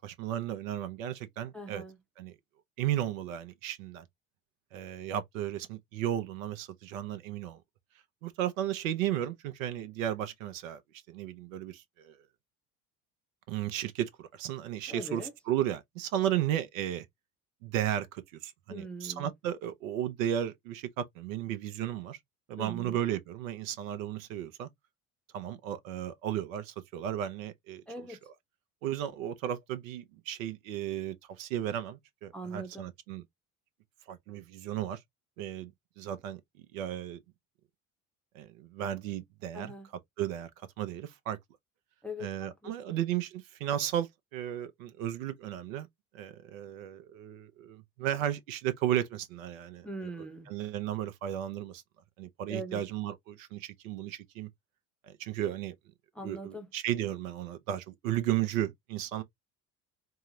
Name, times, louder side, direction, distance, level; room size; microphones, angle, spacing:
voice 1, 0.0-1.8 2.2-2.3 2.8-4.0 4.7-7.6 8.2-10.8 11.1-12.2 13.5-17.1 17.6-22.2 22.5-24.7 25.3-28.2 28.8-33.2 34.1-35.0 35.4-36.4 36.7-37.2 38.3-39.7 40.2-40.5 40.8-41.4 42.2-45.9 46.1-50.1 50.5-51.8 52.2-54.5 55.1-55.7 56.2-59.2, right 11 dB, 65° right, 0.7 m, -34 dB
voice 2, 1.5-1.9 14.9-15.3 18.7-19.3 22.6-23.0 27.9-28.2 32.3-32.9 39.5-39.9 42.0-43.0 49.8-50.5 52.5-52.8 56.2-56.7, right 1 dB, 5° left, 0.7 m, -41 dB
4.6 x 2.1 x 2.7 m
figure-of-eight pair, 60°, 43 cm